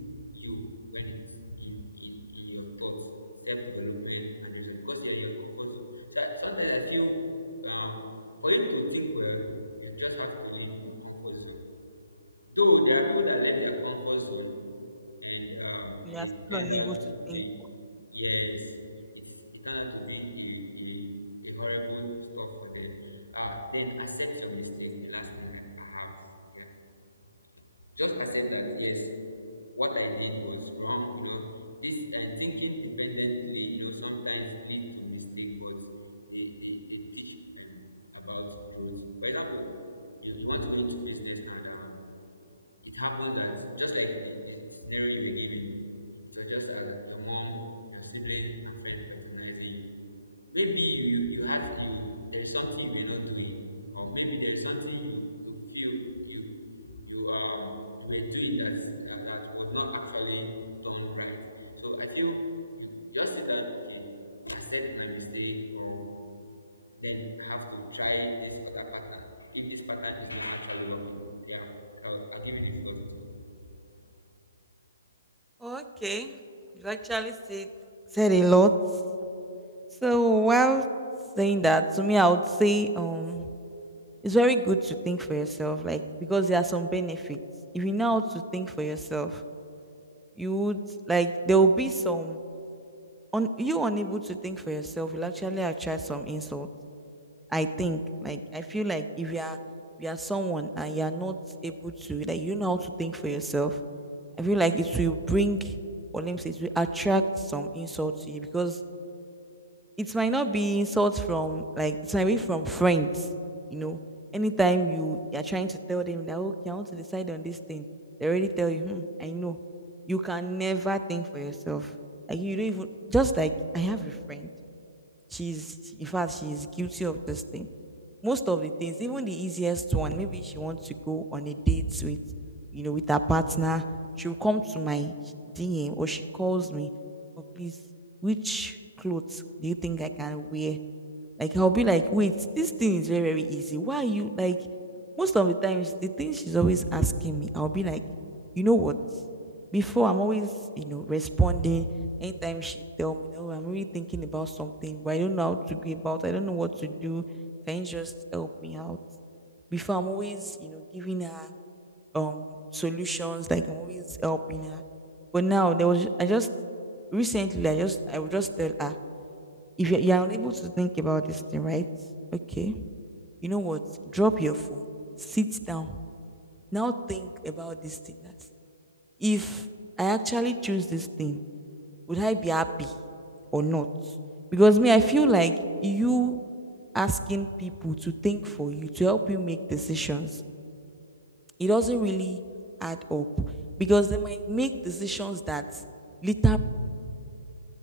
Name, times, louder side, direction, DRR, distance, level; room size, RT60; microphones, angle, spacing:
voice 1, 0.3-3.1 3.4-7.3 7.6-8.0 8.4-9.5 9.8-11.6 12.5-14.6 15.2-17.7 18.1-18.8 19.1-26.2 26.5-26.7 28.0-29.2 29.8-31.5 31.8-35.9 36.3-37.9 38.1-39.7 40.2-42.0 42.8-45.8 46.3-47.6 47.9-49.9 50.5-53.6 53.9-56.6 57.0-62.5 62.8-64.1 64.4-66.2 67.0-71.7 72.0-73.3, left 1 dB, 80° left, 7 dB, 1.1 m, -32 dB
voice 2, 16.1-17.0 17.3-17.4 75.6-76.3 76.8-77.7 78.1-78.8 80.0-80.9 81.4-83.4 84.2-86.0 86.3-87.4 87.7-89.4 90.4-90.8 91.1-92.4 93.3-96.7 97.5-99.6 100.0-101.4 101.6-103.8 104.4-105.7 106.1-108.8 110.0-113.3 113.7-114.0 114.3-117.8 118.2-119.6 120.1-121.9 122.3-124.5 125.3-125.7 126.0-127.7 128.2-132.2 132.7-133.8 134.2-135.1 135.6-136.9 137.6-137.8 138.2-140.8 141.4-144.6 145.2-148.0 148.6-148.9 149.7-151.9 152.2-157.2 157.7-159.0 159.7-161.5 162.1-162.4 162.7-164.8 165.3-166.5 167.1-169.0 169.8-171.9 172.5-172.8 173.4-173.8 174.1-174.8 175.2-176.0 176.7-178.0 178.2-178.3 179.2-179.7 180.0-181.4 182.1-182.9 183.5-183.9 184.5-186.4 186.9-190.3 191.6-192.4 192.8-193.3 193.8-195.6 196.2-196.6, right 2 dB, 5° right, 8 dB, 0.3 m, -27 dB
14.0 x 9.9 x 3.2 m, 2.8 s
figure-of-eight pair, 130°, 0 cm